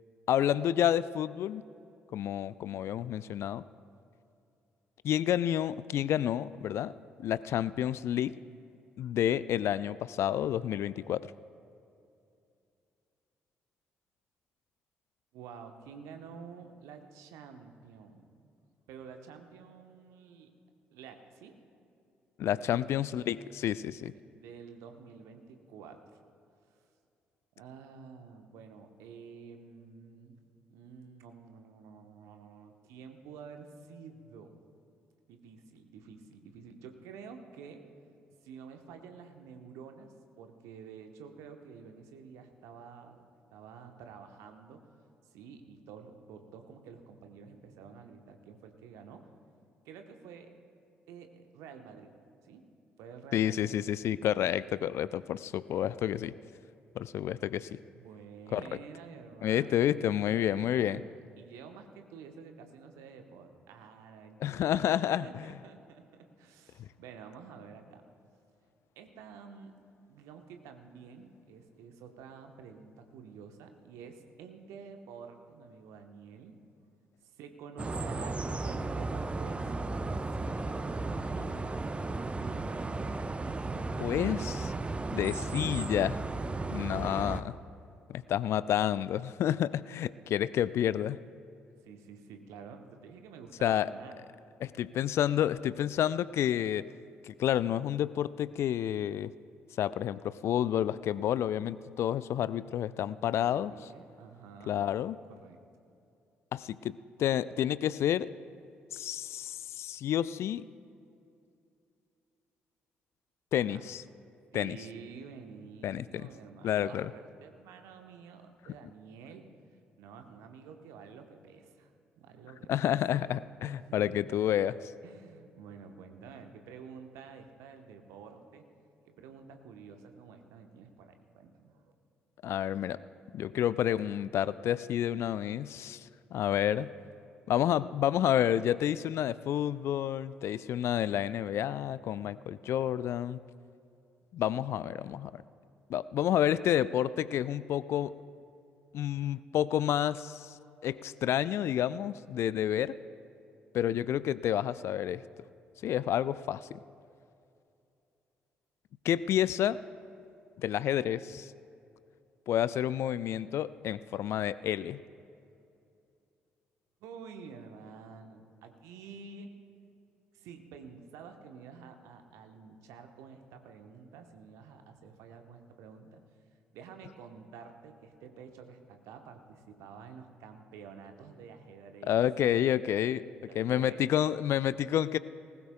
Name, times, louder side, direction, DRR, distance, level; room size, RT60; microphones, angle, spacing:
voice 1, 0.3-1.6 2.1-3.6 5.0-6.9 7.2-8.3 9.0-11.3 22.4-24.1 53.3-56.3 57.0-57.8 58.5-58.6 59.4-61.0 64.4-65.4 66.8-66.9 84.0-84.6 85.1-86.2 86.7-87.5 88.1-91.2 93.6-93.9 94.6-96.8 97.2-99.3 99.8-103.7 104.7-105.2 106.5-108.3 108.9-110.6 113.5-114.0 114.5-114.8 115.8-116.3 116.6-117.1 122.7-124.9 132.4-133.0 133.3-136.9 137.5-143.4 144.3-145.4 145.9-148.1 148.9-150.6 150.8-153.0 153.7-155.2 155.8-156.8 159.0-159.8 160.6-161.5 162.5-165.0 182.0-183.3 183.6-185.2, left 11 dB, 55° left, 18 dB, 0.3 m, -29 dB
voice 2, 15.3-18.5 18.9-20.5 20.9-21.6 22.6-22.8 24.3-26.2 26.7-26.8 27.6-34.6 35.3-37.8 38.4-43.2 43.5-44.8 45.3-49.2 49.8-50.5 51.1-52.1 52.4-52.6 53.0-53.7 57.9-64.9 65.2-68.0 69.0-69.7 70.1-76.6 77.2-79.7 79.9-80.8 81.3-81.6 82.2-83.0 83.9-84.7 91.8-94.2 103.3-104.8 105.3-105.6 113.6-113.8 114.5-119.5 120.0-121.9 122.2-122.7 123.8-124.1 125.0-128.6 129.0-131.9 167.0-169.5 170.3-176.2 176.7-182.2 183.5-184.0, right 6 dB, 65° right, 6 dB, 1.1 m, -50 dB
sound 1, 77.8-87.4, right 3 dB, 20° right, 0.7 m, -34 dB
19.5 x 18.0 x 2.3 m, 2.6 s
figure-of-eight pair, 45°, 5 cm